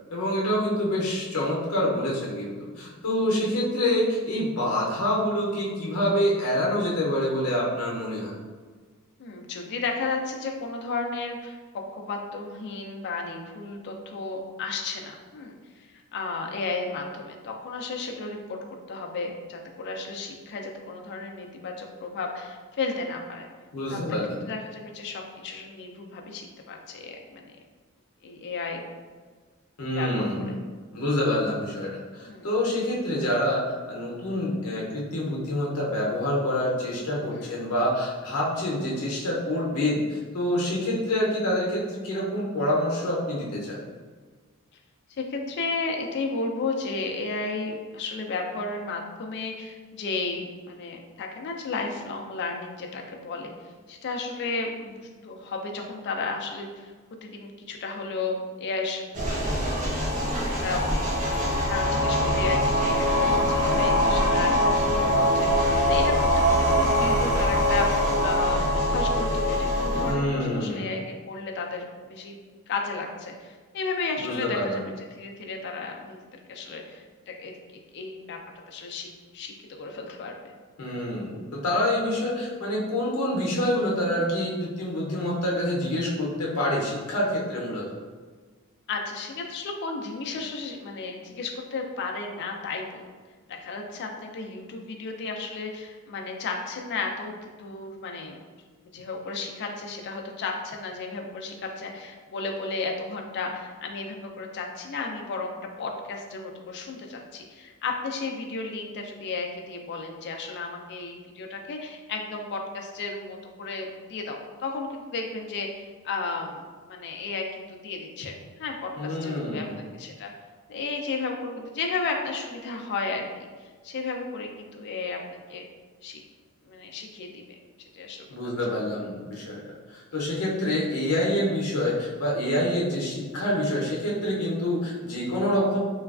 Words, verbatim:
এবং এটাও কিন্তু বেশ চমৎকার বলেছেন কিন্তু। তো সেক্ষেত্রে এই বাধাগুলোকে কিভাবে এড়ানো যেতে পারে বলে আপনার মনে হয়? হুম, যদি দেখা যাচ্ছে যে কোনো ধরনের পক্ষপাতহীন বা নির্ভুল তথ্য আসছে না, হুম? আ এআই এর মাধ্যমে, তখন আসলে সেগুলো রিপোর্ট করতে হবে। যাতে করে আসলে শিক্ষায় যাতে কোনো ধরনের নেতিবাচক প্রভাব ফেলতে না পারে। বুঝতে তাহলে কিন্তু পারলাম। দেখা যাবে যে সবকিছু আসলে নির্ভুলভাবেই শিখতে পারছে এ মানে এই এআই হুম, ব্যবহার করে। বুঝতে পারলাম বিষয়টা। হুম, তো সেক্ষেত্রে যারা আ নতুন অ্যা কৃত্রিম বুদ্ধিমত্তা ব্যবহার করার চেষ্টা হুম। করছেন বা ভাবছেন যে চেষ্টা করবেন, তো সেক্ষেত্রে আরকি তাদের ক্ষেত্রে কিরকম পরামর্শ আপনি দিতে চান? সেক্ষেত্রে এটাই বলব যে এআই আসলে ব্যবহারের মাধ্যমে যেই মানে থাকে না যে লাইফ লং লার্নিং যেটাকে বলে সেটা আসলে উম শুধু হবে যখন তারা আসলে প্রতিদিন কিছুটা হলেও এআই এর সাথে একটা কারণ জিজ্ঞেস করলে এআই থেকে বিভিন্নভাবে ইনফরমেশন লার্ন করতে হচ্ছে। তো এটা করতে, করতে খুবই তার একটা আ অভ্যাস গড়ে তুলবে যে কোন ধরনের প্রশ্ন হুম, আসলে এআই কে করলে তাদের বেশি কাজে লাগছে। এভাবেই আসলে বুঝতে দেখা পারলাম। যাবে যে ধীরে, ধীরে তারা নিজেদেরকে আসলে এটাকে এই এই ব্যাপারটাতে আসলে শিক শিক্ষিত করে ফেলতে পারবে। হুম, তো তারা এই বিষয়ে মানে কোন, কোন বিষয়গুলো তারা আরকি এই কৃত্রিম বুদ্ধিমত্তার কাছে জিজ্ঞেস করতে পারে শিক্ষার ক্ষেত্রে মূলত? আচ্ছা, সেক্ষেত্রে আসলে কোন জিনিস আসলে সে মানে জিজ্ঞেস করতে পারে না তাই বলুন। দেখা যাচ্ছে আপনি একটা YouTube ভিডিওতে আসলে মানে চাচ্ছেন না এত দূ দূর মানে যেভাবে করে শিখাচ্ছে সেটা হয়তো চাচ্ছেন না যে এভাবে করে শিখাচ্ছে বলে, বলে এত ঘন্টা আমি এভাবে করে চাচ্ছি না। আমি বরং একটা পডকাস্টের মতো করে শুনতে চাচ্ছি। আপনি সেই ভিডিওর লিঙ্কটা যদি এআই কে দিয়ে বলেন যে আসলে আমাকে এই ভিডিওটাকে একদম পডকাস্টের মতো করে দিয়ে দাও। তখন কিন্তু দেখবেন যে আম মানে এআই কিন্তু দিয়ে দিচ্ছে। হ্যাঁ, পডকাস্টের হুম, মতোই আপনাকে সেটা। তো এই যে এভাবে করে কিন্তু যেভাবে আপনার সুবিধা হয় আরকি, সেভাবে করে কিন্তু এআই আপনাকে শিখ মানে শিখিয়ে দিবে। সেটাই আসলে বলতে বুঝতে চাচ্ছিলাম। পারলাম বিষয়টা। তো সেক্ষেত্রে এআই এর বিষয় বা এআই এর যে শিক্ষার বিষয় সেক্ষেত্রে কিন্তু যেকোনো রকম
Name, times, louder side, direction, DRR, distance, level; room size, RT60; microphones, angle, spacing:
voice 1, 0.1-8.3 23.7-24.4 29.8-30.5 30.9-43.8 70.0-70.9 74.2-74.8 80.8-87.8 119.0-119.7 128.3-135.8, left 1 dB, 85° left, -3 dB, 0.7 m, -27 dB
voice 2, 9.2-11.6 11.9-23.5 23.9-24.0 24.3-27.5 28.2-28.8 29.9-30.3 32.2-32.5 37.3-37.5 45.2-53.5 53.9-56.9 57.2-59.6 60.6-61.1 61.7-66.1 66.7-72.3 72.7-76.2 76.5-77.5 77.9-78.4 78.7-80.5 88.9-93.1 93.5-98.4 98.9-119.6 119.9-120.3 120.7-123.5 123.8-125.6 126.0-126.2 126.6-127.4 127.8-128.5, left 3 dB, 50° left, 2 dB, 0.4 m, -33 dB
sound 1, 59.1-70.1, equal, 35° right, 0.6 m, -23 dB
3.1 x 2.3 x 2.4 m, 1.5 s
head